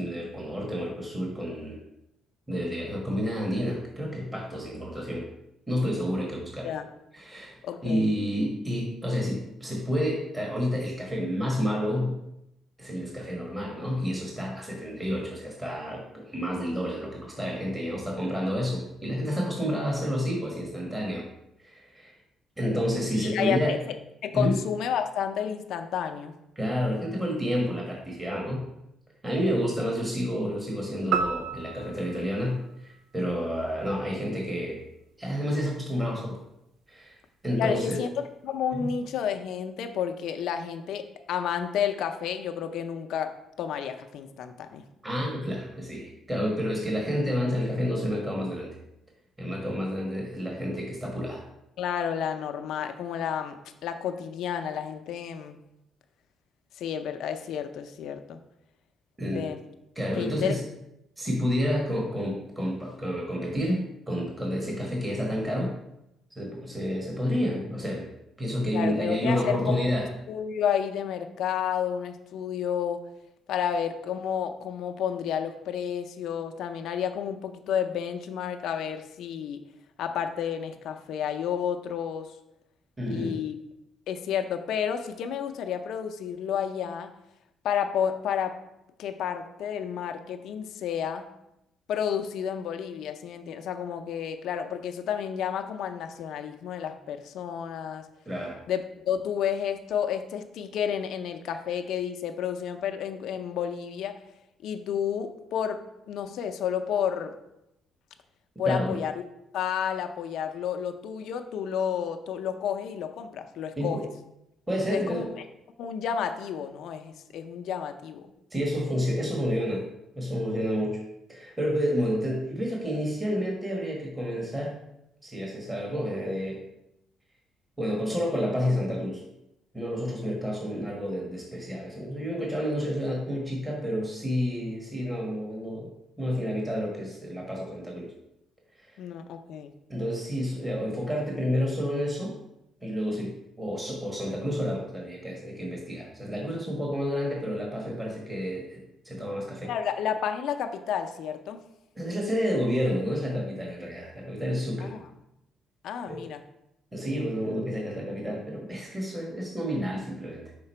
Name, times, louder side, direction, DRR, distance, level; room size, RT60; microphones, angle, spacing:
voice 1, 0.0-1.8 2.5-5.3 5.7-6.7 7.1-12.2 12.8-21.3 21.6-22.1 22.6-23.8 24.3-24.6 26.6-28.7 29.2-34.8 35.2-36.4 36.9-38.0 38.7-38.9 45.0-48.8 49.4-51.4 59.2-59.5 59.9-60.6 61.2-65.7 66.3-68.1 68.4-70.1 83.0-83.4 98.3-98.6 108.6-109.0 113.8-114.0 114.7-115.4 118.5-119.8 120.1-121.0 121.3-124.8 125.2-126.6 127.8-129.2 129.7-135.9 136.2-138.1 138.8-138.9 139.9-142.4 142.8-149.7 152.0-154.9 156.1-156.2 156.9-160.5, equal, 15° right, -2 dB, 1.3 m, -30 dB
voice 2, 7.6-8.1 23.2-24.0 24.2-26.3 37.6-38.1 38.4-44.8 51.8-53.6 53.8-55.6 56.8-58.4 59.2-59.6 60.1-60.5 68.7-69.9 70.3-73.1 73.5-79.6 80.0-82.3 83.1-83.5 84.1-87.1 87.6-88.6 89.0-91.3 91.9-98.1 98.7-104.2 104.6-107.3 108.6-109.1 109.5-114.0 114.9-115.3 115.8-118.3 139.0-139.7 149.6-151.6 154.8-155.1 155.8-156.4, left 8 dB, 75° left, 7 dB, 0.5 m, -31 dB
sound 1, 31.1-33.6, right 6 dB, 55° right, 0.5 m, -32 dB
5.9 x 3.8 x 4.4 m, 0.86 s
cardioid pair, 120°, 0 cm